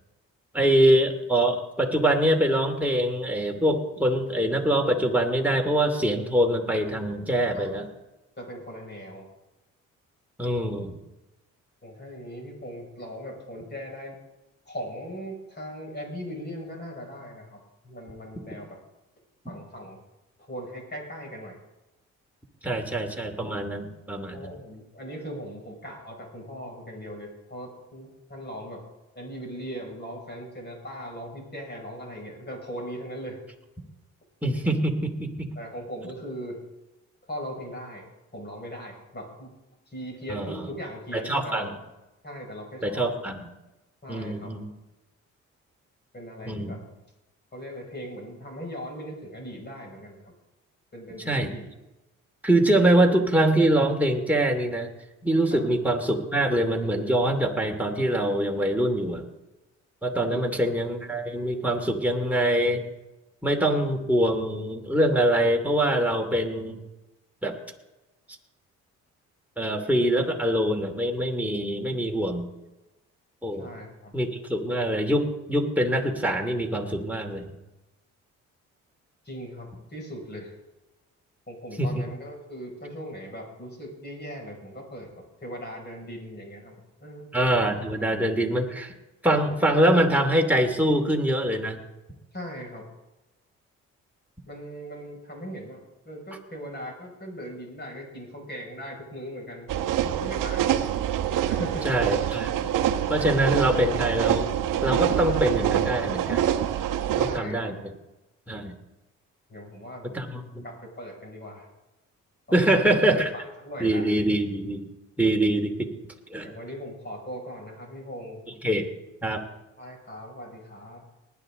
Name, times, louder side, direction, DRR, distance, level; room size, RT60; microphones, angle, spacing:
voice 1, 0.5-7.9 10.4-11.0 22.6-24.4 34.4-35.5 40.3-40.6 41.1-41.7 42.8-43.5 44.1-44.7 46.5-46.8 51.3-51.5 52.4-54.9 55.2-59.2 60.0-62.8 63.4-66.8 67.4-67.5 69.6-72.5 73.4-73.7 74.1-77.5 81.8-82.0 87.3-89.0 89.2-91.8 101.8-102.7 103.1-104.5 104.8-106.4 107.2-107.8 108.5-108.7 110.1-110.7 112.5-113.3 113.8-114.9 115.2-115.9 116.3-116.5 118.6-118.9 119.2-119.4, right 1 dB, 5° right, 1 dB, 2.7 m, -24 dB
voice 2, 8.4-9.3 11.8-14.2 14.6-17.6 17.8-18.8 19.4-20.0 20.4-21.6 24.3-28.8 29.1-33.4 35.5-36.6 37.3-38.1 38.3-39.5 39.9-41.7 42.2-43.1 44.0-44.5 46.1-46.8 47.5-50.3 50.9-51.7 55.5-55.6 60.3-60.7 73.6-74.1 79.2-80.5 81.5-85.1 85.4-86.7 87.0-87.3 87.9-88.1 92.3-92.8 94.5-100.9 101.5-101.9 107.2-107.7 109.5-110.2 110.6-111.7 112.5-114.0 116.4-118.4 119.8-121.0, equal, 30° left, 0 dB, 6.5 m, -39 dB
sound 1, 99.7-107.4, right 10 dB, 70° right, 1.0 m, -25 dB
19.5 x 11.0 x 3.9 m, 1.0 s
supercardioid pair, 55°, 34 cm